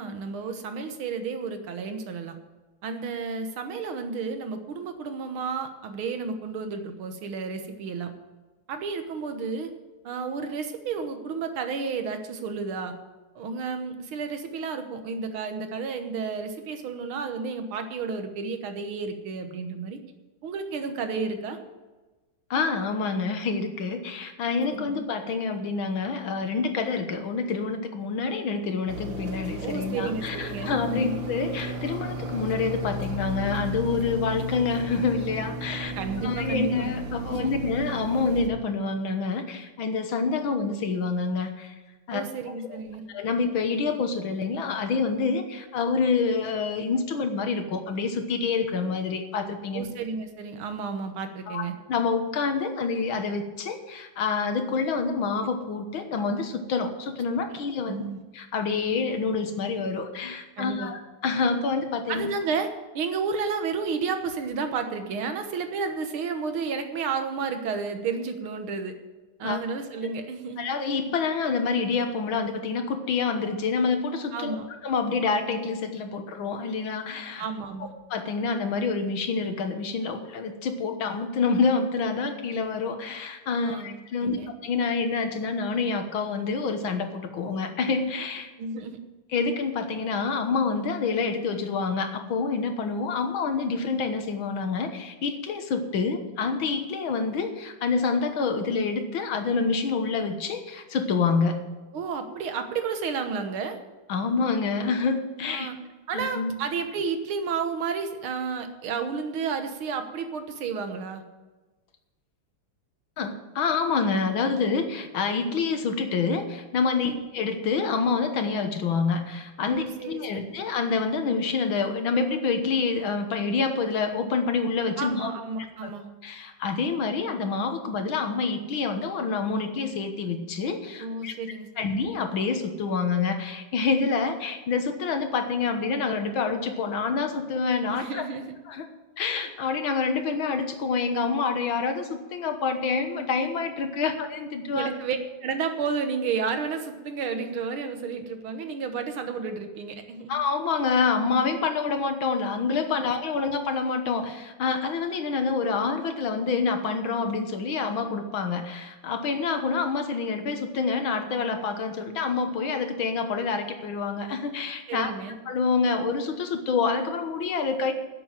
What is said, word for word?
நம்ம சமையல் செய்றதே ஒரு கலைன்னு சொல்லலாம். அந்த சமையல வந்து நம்ம குடும்ப குடும்பமா அப்படியே நம்ம கொண்டு வந்துட்டுருப்போம், சில ரெசிபி எல்லாம். அப்படி இருக்கும்போது, அ ஒரு ரெசிபி உங்க குடும்ப கதைய ஏதாச்சும் சொல்லுதா? உங்க ம், சில ரெசிபிலாம் இருக்கும். இந்த க இந்த கதை இந்த ரெசிபிய சொல்லணும்னா, அது வந்து எங்க பாட்டியோட ஒரு பெரிய கதையே இருக்கு அப்படின்ற மாரி. உங்களுக்கு எதுவும் கதை இருக்கா? ஆ ஆமாங்க. இருக்கு. அ எனக்கு வந்து பார்த்தீங்க அப்டின்னாங்க, அ ரெண்டு கதை இருக்கு. ஒண்ணு திருமணத்துக்கு முன்னாடி, இன்னொன்னு திருமணத்துக்கு பின்னாடி ஓ! சரிங்களா? சரிங்க, சரிங்க. அப்டிங்கும்போது திருமணத்துக்கு முன்னாடி வந்து பார்த்தீங்கன்னாங்க, அது ஒரு வாழ்க்கைங்க இல்லையா? அ கண்டிப்பா, என்ன கண்டிப்பா. அப்ப வந்துங்க அம்மா வந்து என்ன பண்ணுவாங்கன்னாங்க, இந்த சந்தகம் வந்து செய்வாங்கங்க. ஓ! சரிங்க, சரிங்க. நம்ம இப்ப இடியாப்பம் சுடுறோம் இல்லைங்களா? அதே வந்து அ ஒரு இன்ஸ்ட்ருமெண்ட் மாரி இருக்கும். அப்டியே சுத்திட்டே இருக்கிற மாதிரி ஓ! பார்த்துருப்பீங்க. சரிங்க, சரிங்க. ஆமா, ஆமா. பார்த்துருக்கேங்க. நம்ம உட்கார்ந்து அது அத வச்சு, அ அதுக்குள்ள வந்து மாவ போட்டு நம்ம வந்து சுத்தணும். சுத்தணும்னா கீழ வந்து ம். அப்படியே நூடுல்ஸ் மாரி வரும். ஆ கண்டிப்பா. அப்ப வந்து பார்த்தீங்கன்னா அதுதாங்க. எங்க ஊர்லலாம் வெறும் இடியாப்பம் செஞ்சு தான் பார்த்துருக்கேன். ஆனா சில பேர் அத செய்யும்போது எனக்குமே ஆர்வமா இருக்கு அத தெரிஞ்சுக்கணுன்றது. அ அ அதனால சொல்லுங்க. அதாவது இப்ப தாங்க அந்த மாரி இடியாப்பம்லாம் வந்து பார்த்தீங்கன்னா, குட்டியா வந்துருச்சு. நம்ம அத போட்டு ஆமா. சுத்தணும்னா, நம்ம அப்படியே டைரக்ட்டா இட்லி செட்ல போட்டுருவோம் இல்லைங்களா? ஆமாமா. பார்த்தீங்கன்னா, அந்த மாரி ஒரு மிஷின் இருக்கு. அந்த மிஷின்ல உள்ள வச்சு போட்டு அமுத்துனோம்னா, அமுத்துனா தான் கீழ வரும். ஆ ஆ இதுல வந்து சரிங்க. பார்த்தீங்கன்னா, என்ன ஆச்சுன்னா, நானும் என் அக்காவும் வந்து ஒரு சண்டை போட்டுக்குவோங்க. எதுக்குன்னு பார்த்தீங்கன்னா, அம்மா வந்து அதையெல்லாம் எடுத்து வச்சுருவாங்க. அப்போ என்ன பண்ணுவோம், அம்மா வந்து டிஃபரண்டா என்ன செய்வாங்கன்னாங்க, இட்லி சுட்டு, அந்த இட்லிய வந்து அந்த சந்தக இதுல எடுத்து, அதுல மிஷின் உள்ள வச்சு சுத்துவாங்க. ஓ! அப்படி அப்படி கூட செய்யலாங்களாங்க? ஆமாங்க. ஆ. ஆனா அது எப்படி இட்லி மாவு மாரி ஸ் ஆ உளுந்து, அரிசி அப்படி போட்டு செய்வாங்களா? அ, ஆ ஆமாங்க. அதாவது அ இட்லிய சுட்டுட்டு, நம்ம அந்த ம். இட்லிய எடுத்து அம்மா வந்து தனியா வச்சுருவாங்க. ஓ! அந்த சரி, இட்லிய சரி. எடுத்து அந்த வந்து அந்த மிஷின் அந்த நம்ம எப்படி இப்ப இட்லி அ இப்ப இடியாப்பம் இதுல ஓப்பன் பண்ணி உள்ள வச்சு ஆமா, மாவு ஆமா, ஆமா. அதே மாரி அந்த மாவுக்கு பதிலா அம்மா இட்லிய வந்து ஒரு ந மூணு இட்லிய சேர்த்தி வச்சு, ஓ! சரிங்க, சரிங்க. பண்ணி அப்படியே சுத்துவாங்கங்க. இதுல இந்த சுத்துறது வந்து பார்த்தீங்க அப்படின்னா, நாங்க ரெண்டு பேரும் அடிச்சுப்போம். நான் தான் சுத்துவேன், நான் அப்படின்னு நாங்க ரெண்டு பேருமே அடிச்சுக்குவோம். எங்க அம்மா, "அட யாராவது சுத்துங்கப்பா டைம் டைம் ஆயிட்டுருக்கு" அப்படின்னு திட்டுவாங்க. எனக்கு வேலை நடந்தா போதும். நீங்க யார் வேணா சுத்துங்க அப்படின்ற மாரி அவங்க சொல்லிட்டு இருப்பாங்க. நீங்க பாட்டுக்கு சண்டை போட்டுட்டு இருப்பீங்க. ஆ ஆமாங்க. அம்மாவையும் பண்ண விட மாட்டோம். நாங்களும் ப நாங்களும் ஒழுங்கா பண்ண மாட்டோம். அ அது வந்து என்னன்னாங்க, ஒரு ஆர்வத்துல வந்து நான் பண்றோம் அப்படின்னு சொல்லி அம்மா குடுப்பாங்க. அப்ப என்ன ஆகும்னா, அம்மா சரி நீங்க ரெண்டு பேரும் சுத்துங்க, நான் அடுத்த வேல பாக்கறேன்னு சொல்லிட்டு, அம்மா போய் அதுக்கு தேங்காய் பால் இத அரைக்க போயிருவாங்க. நாங்க சரிங்க. என்ன பண்ணுவோங்க, ஒரு சுத்து சுத்துவோம். அதுக்கப்புறம் முடியாது. கை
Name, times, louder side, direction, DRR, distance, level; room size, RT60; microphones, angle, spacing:
voice 1, 0.0-2.4 2.8-8.1 8.7-9.7 10.0-12.9 13.4-20.0 20.4-21.6 24.7-25.1 29.6-31.2 36.0-36.9 37.3-37.5 42.1-43.1 49.7-51.7 57.9-58.2 60.6-60.9 62.1-62.7 62.9-68.9 69.4-70.7 74.3-74.6 77.4-77.9 83.6-84.5 88.6-89.0 101.9-103.8 105.5-105.8 106.1-111.2 117.0-117.2 119.7-120.6 125.0-126.1 131.0-131.9 137.9-138.5 144.0-144.2 144.7-150.3 153.0-153.1 164.9-165.4, right 5 dB, 90° right, 7 dB, 2.1 m, -32 dB
voice 2, 22.5-35.9 36.2-41.7 42.1-42.2 42.7-42.8 43.1-49.9 51.5-58.0 58.3-62.3 69.4-69.6 70.6-77.5 78.1-88.5 89.3-101.6 104.1-105.7 106.1-106.5 113.2-125.3 125.8-125.9 126.2-131.3 131.8-138.2 138.7-138.9 139.2-144.9 150.3-165.1 165.5-167.9, left 4 dB, 75° left, 7 dB, 2.0 m, -27 dB
sound 1, 28.9-38.5, equal, 65° right, 2.1 m, -34 dB
11.0 x 7.6 x 9.0 m, 1.2 s
omnidirectional pair, 2.2 m